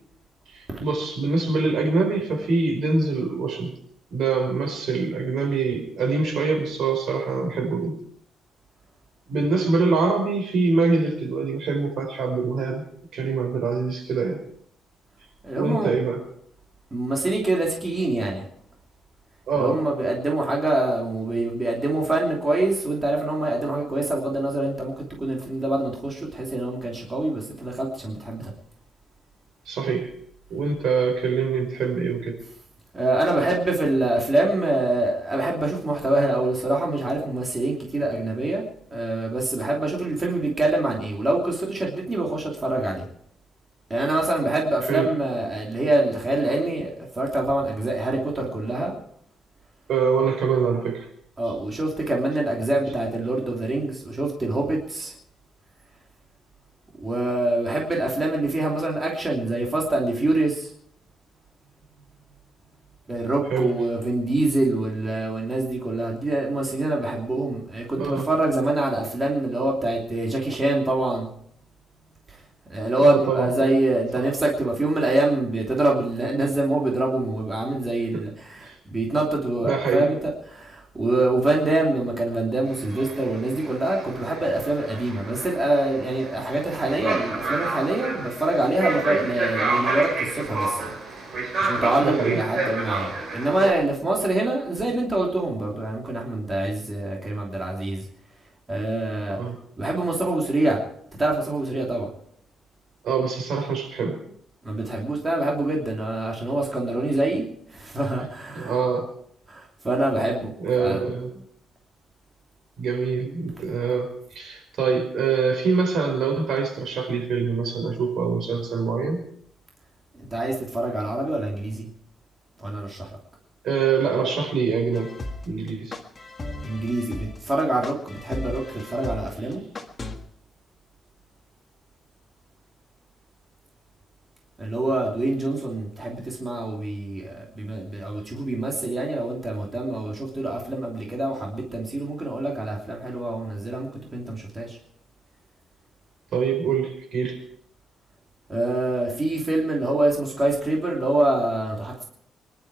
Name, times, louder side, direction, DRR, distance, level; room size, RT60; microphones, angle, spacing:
voice 1, 0.5-3.7 4.1-8.0 9.3-12.8 13.1-14.4 15.5-16.2 19.5-19.8 29.6-30.1 30.5-32.4 44.9-45.1 49.9-51.1 63.5-63.7 68.0-68.3 73.0-73.7 78.6-78.8 79.6-80.1 92.0-92.4 99.4-99.5 103.0-104.2 108.5-109.0 110.6-111.3 112.8-119.2 123.6-125.1 125.4-126.0 146.3-147.4, right 4 dB, 65° right, 4 dB, 5.0 m, -24 dB
voice 2, 15.4-16.0 16.9-18.4 19.5-28.5 32.9-38.6 38.9-43.1 43.9-48.9 51.4-55.1 57.0-60.7 63.1-71.3 72.3-72.4 72.7-80.2 80.5-90.9 91.6-98.1 98.7-99.4 99.8-100.8 101.1-102.1 104.6-108.8 109.5-111.0 120.1-121.8 122.6-123.2 126.6-129.6 134.6-144.8 148.5-152.0, right 2 dB, 20° right, -2 dB, 2.9 m, -25 dB
sound 1, 82.7-93.7, right 3 dB, 40° right, 5.7 m, -29 dB
sound 2, 124.9-130.2, left 2 dB, 25° left, 1.8 m, -35 dB
25.0 x 11.5 x 4.8 m, 0.67 s
cardioid pair, 165°, 0 cm